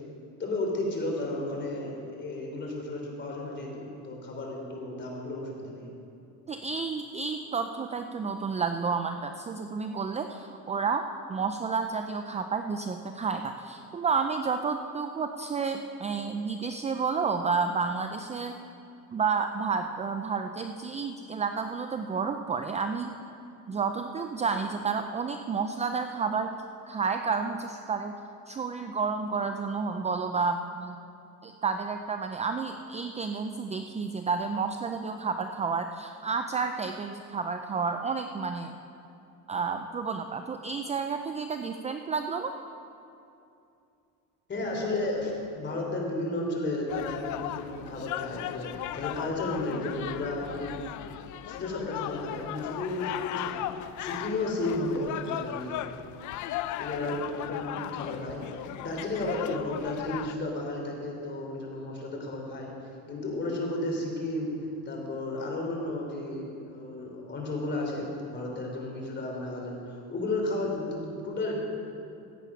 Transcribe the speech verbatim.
তবে অর্থিক ছিল কারণ ওখানে এ এগুলো সচরাচর পাওয়া যায় না যেহেতু, তো খাবারের একটু দামগুলো অসুবিধা নেই। তো এই এই তথ্যটা একটু নতুন লাগলো আমার কাছে যে তুমি বললে ওরা মশলা জাতীয় খাবার বেশি একটা খায় না। কিন্তু আমি যতটুকু হচ্ছে আহ, বিদেশে বলো বা বাংলাদেশে বা ভার- আহ, ভারতের যেই এলাকাগুলোতে বরফ পড়ে, আমি যতদূর জানি যে তারা অনেক মশলাদার খাবার খায়, কারণ হচ্ছে তাদের শরীর গরম করার জন্য বলো বা উম, তাদের একটা মানে আমি এই টেন্ডেন্সি দেখি যে তাদের মশলা জাতীয় খাবার খাওয়ার, আচার টাইপের খাবার খাওয়ার অনেক মানে আহ প্রবণতা। তো এই জায়গা থেকে এটা ডিফারেন্ট লাগলো না? হ্যাঁ, আসলে ভারতের বিভিন্ন অঞ্চলে তারা বিভিন্ন রকমের খাবার খায়। তো তাদের কালচার অনুযায়ী যেমন ওরা অনেক ছোট-ছোট খাবার খায়। যেমন শুধু সিকিমেও সেম হবে যে ওরা অনেক খাবার খায়। দার্জিলিং আবার অন্যরকম। দার্জিলিং কিছুটা বাঙালি থাকে তো ওইজন্য মশলাদার খাবার খায়। কিন্তু অরুণাচল প্রদেশ, সিকিম, তারপর আরো অন্যান্য যে আ অঞ্চলগুলো আছে ভারতের যেমন মিজোরাম, নাগাল্যান্ড ওগুলোর খাবার টো টোটাল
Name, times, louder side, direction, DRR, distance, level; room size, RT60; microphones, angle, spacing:
voice 1, 0.4-5.9 44.5-50.8 51.4-53.6 54.0-55.8 56.8-62.7 63.1-64.5 64.8-71.6, left 2 dB, 30° left, -1 dB, 3.3 m, -33 dB
voice 2, 6.5-18.6 19.1-23.1 23.7-26.5 26.9-28.2 28.5-31.0 31.4-38.7 39.5-42.5, right 5 dB, 20° right, 6 dB, 0.4 m, -31 dB
sound 1, 46.9-60.4, left 12 dB, 55° left, 0.6 m, -37 dB
15.0 x 8.5 x 6.0 m, 2.7 s
cardioid pair, 130°, 37 cm